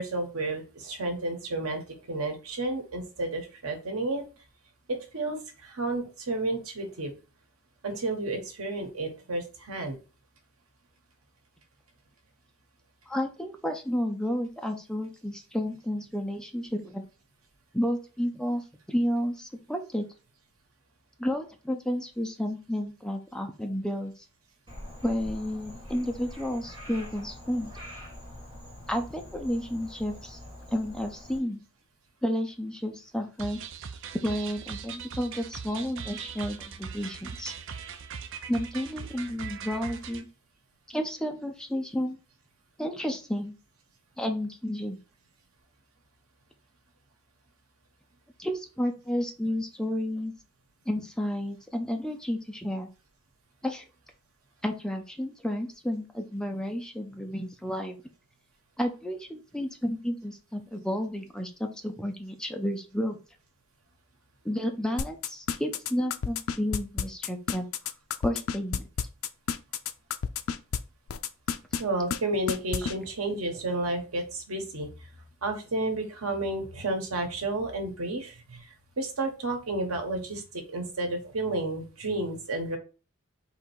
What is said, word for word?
self worth strengthens romantic connection instead of threatening it. It feels counterintuitive until you experience it firsthand. I think personal growth absolutely strengthens relationship when both people feel supported. Growth prevents resentment that often builds when individuals feel constrained. I've been relationships, I mean, I've seen relationships suffer when identical gets swallowed by shared obligations. Maintaining individuality keeps conversation interesting and engaging. It gives partners new stories, insights, and energy to share. I think attraction thrives when admiration remains alive. Admiration fades when people stop evolving or stop supporting each other's growth. The balance keeps love from feeling restrictive or stagnant. Well, communication changes when life gets busy, often becoming transactional and brief. We start talking about logistics instead of feeling, dreams, and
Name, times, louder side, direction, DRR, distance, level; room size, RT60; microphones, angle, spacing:
voice 1, 0.0-1.8 2.1-4.2 4.9-7.1 7.8-10.0 71.8-74.9 75.4-78.7 79.0-82.8, right 2 dB, 85° right, 4 dB, 1.2 m, -31 dB
voice 2, 13.1-17.0 17.7-20.0 21.2-24.2 25.0-27.7 28.9-30.4 30.7-31.6 32.2-33.6 34.2-37.5 38.5-40.3 40.9-42.2 42.8-43.5 44.2-45.0 48.4-50.3 50.9-52.9 53.6-53.8 54.6-58.0 58.8-63.2 64.4-67.7 68.2-68.8, equal, 5° left, 4 dB, 0.5 m, -31 dB
Frog, 24.7-31.4, left 1 dB, 25° right, 1.9 m, -44 dB
sound 1, 33.4-40.2, right 6 dB, 65° right, 0.5 m, -40 dB
sound 2, 65.0-70.8 71.1-71.8 72.1-72.2 72.5-72.9, left 7 dB, 70° left, 0.4 m, -29 dB
3.8 x 2.9 x 4.4 m, 0.33 s
head